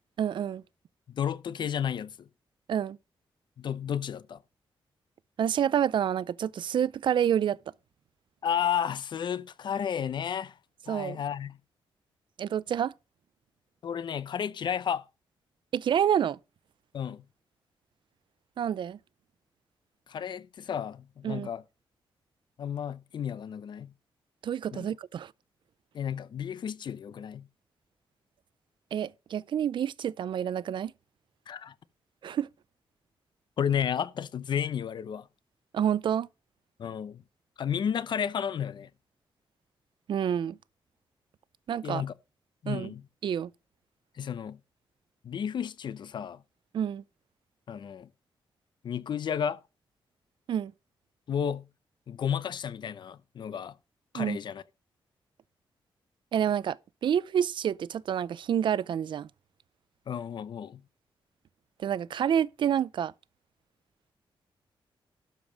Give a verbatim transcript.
うんうん。ドロッと系じゃないやつ。うん。ど、どっちだった？私が食べたのはなんかちょっとスープカレー寄りだった。ああー、スープカレーね。はいそう。はい。え、どっち派？俺ね、カレー嫌い派。え、嫌いなの？うん。なんで？カレーってさ、うん。なんか、あんま意味わかんなくない？どういうことなんか、どういうこと？え、なんか、ビーフシチューでよくない？え、逆にビーフシチューってあんまいらなくない？これね、会った人全員に言われるわ。あ、本当？うん。あ、みんなカレー派なんだよね。うん。なんいや、なんか、か、うん。うん。いいよ。で、その、ビーフシチューとさ、うん。あの、肉じゃがうん。をごまかしたみたいなのがカレーうん。じゃない？え、でもなんか、ビーフシチューってちょっとなんか品がある感じじゃん。うんうんうん。で、なんかカレーってなんか、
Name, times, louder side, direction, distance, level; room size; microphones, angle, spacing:
voice 1, 0.2-0.6 2.7-3.0 5.4-7.6 10.9-11.2 12.4-12.9 15.7-16.4 18.6-19.0 21.2-21.5 24.4-25.3 28.9-30.9 32.2-32.5 35.7-36.3 40.1-40.6 41.7-42.0 42.7-42.9 43.2-43.5 46.7-47.0 50.5-50.7 54.1-54.4 56.3-59.3 61.8-63.1, right 9 dB, 60° right, 0.5 m, -28 dB
voice 2, 1.1-2.3 3.6-4.4 8.4-10.6 10.9-11.6 13.8-15.0 16.9-17.2 20.1-21.6 22.6-23.9 24.7-24.9 25.9-27.5 31.5-31.7 33.6-35.3 36.8-37.2 37.6-38.9 41.8-42.1 42.6-43.0 44.2-44.6 45.2-46.4 47.7-48.1 48.8-49.6 51.3-51.7 52.1-53.7 54.1-54.6 60.1-60.8, left 8 dB, 55° left, 0.7 m, -32 dB
12.5 x 5.2 x 6.3 m
wide cardioid pair, 145°, 9 cm